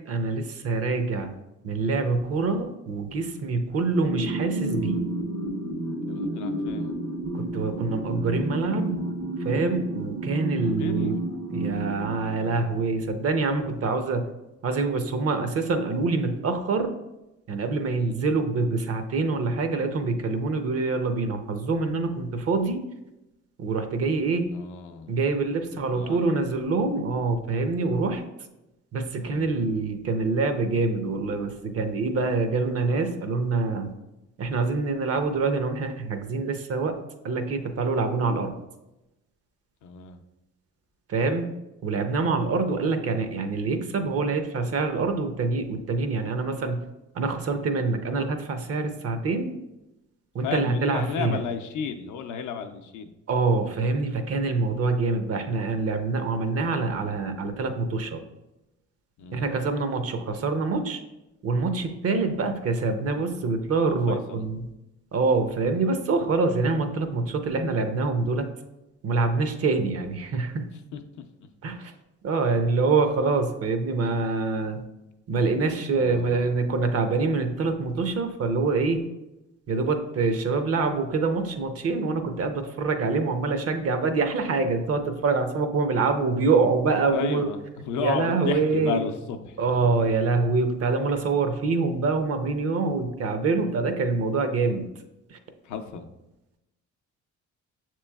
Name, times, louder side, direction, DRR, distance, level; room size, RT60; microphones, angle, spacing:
voice 1, 0.1-1.3 1.6-5.1 7.3-9.0 9.4-11.2 11.5-14.3 14.6-16.9 17.5-22.8 23.6-24.5 25.1-28.2 28.9-33.9 34.4-36.9 37.2-38.6 41.1-41.5 41.8-46.9 47.1-49.5 50.3-51.4 53.3-58.2 59.3-61.0 61.4-64.7 65.1-68.5 69.0-70.6 71.6-71.9 72.2-74.8 75.3-79.1 79.7-87.5 88.0-89.0 89.6-94.9 95.3-95.4, right 3 dB, 55° right, 7 dB, 0.6 m, -25 dB
sound 1, 4.0-13.0, right 1 dB, 85° right, 1.3 m, -31 dB
voice 2, 6.0-6.9 10.6-11.2 17.9-18.3 24.5-25.1 25.9-26.5 29.2-29.6 39.8-40.2 42.5-42.7 50.4-53.1 59.2-59.6 63.9-64.4 70.9-71.0 76.0-76.5 87.1-89.5 95.7-96.1, left 7 dB, 75° left, 6 dB, 0.5 m, -33 dB
6.6 x 3.0 x 2.3 m, 0.95 s
cardioid pair, 90°, 30 cm